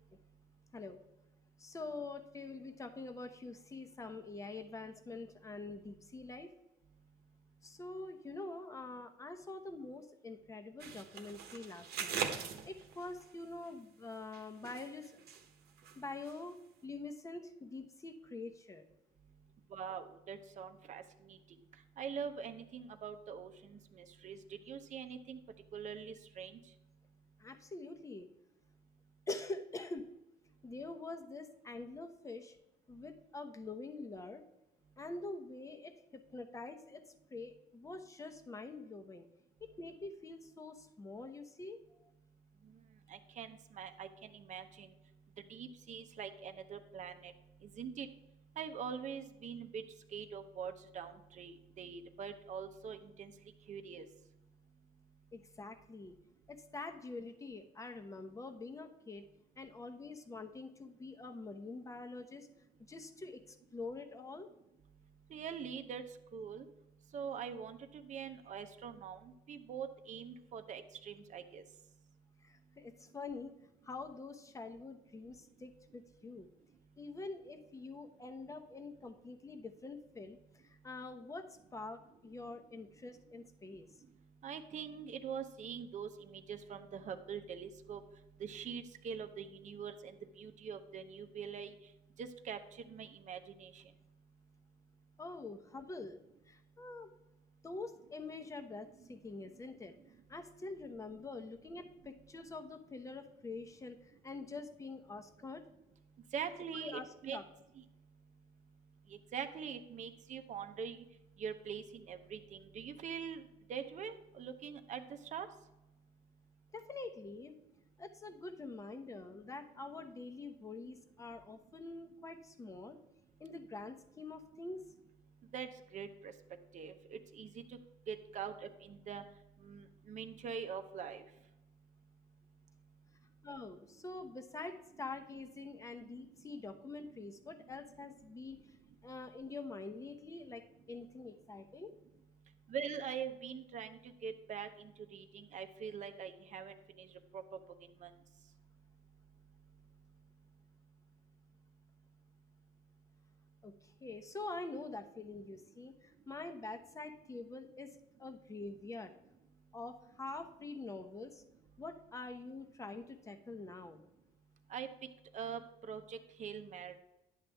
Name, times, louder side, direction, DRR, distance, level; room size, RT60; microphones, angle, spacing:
voice 1, 1.6-6.5 7.6-12.2 12.6-15.1 16.0-18.9 27.4-28.3 29.3-30.1 30.6-32.6 32.9-34.4 35.0-37.0 37.3-39.3 39.6-41.8 55.3-56.2 56.5-59.2 59.6-62.5 62.9-64.5 72.4-73.6 73.8-76.5 77.0-80.4 80.8-81.5 81.7-83.9 95.2-96.2 96.5-97.1 97.6-100.0 100.3-104.0 104.2-105.6 106.7-107.4 116.7-117.5 118.0-123.0 123.4-124.8 133.4-138.6 139.0-141.9 153.6-157.9 158.2-159.1 159.7-161.4 161.8-164.0, left 3 dB, 20° left, 7 dB, 0.9 m, -46 dB
sound 1, 10.8-13.2 14.0-15.4 15.8-16.0 16.2-16.3, right 7 dB, 70° right, 1.1 m, -41 dB
voice 2, 19.7-21.4 22.0-25.4 25.7-26.6 43.1-44.1 44.3-44.9 45.5-47.3 47.8-48.1 48.6-49.8 50.1-53.3 53.7-54.1 65.3-66.0 66.3-66.7 67.1-71.6 84.4-88.0 88.4-91.7 92.2-92.6 92.9-93.8 106.3-107.4 109.1-111.0 111.4-115.0 115.3-115.5 125.5-126.3 126.7-127.8 128.1-129.2 129.6-131.2 142.7-147.4 148.0-148.1 164.7-164.9 165.3-167.0, right 7 dB, 45° right, 7 dB, 0.8 m, -44 dB
11.0 x 7.6 x 3.5 m, 0.96 s
cardioid pair, 110°, 17 cm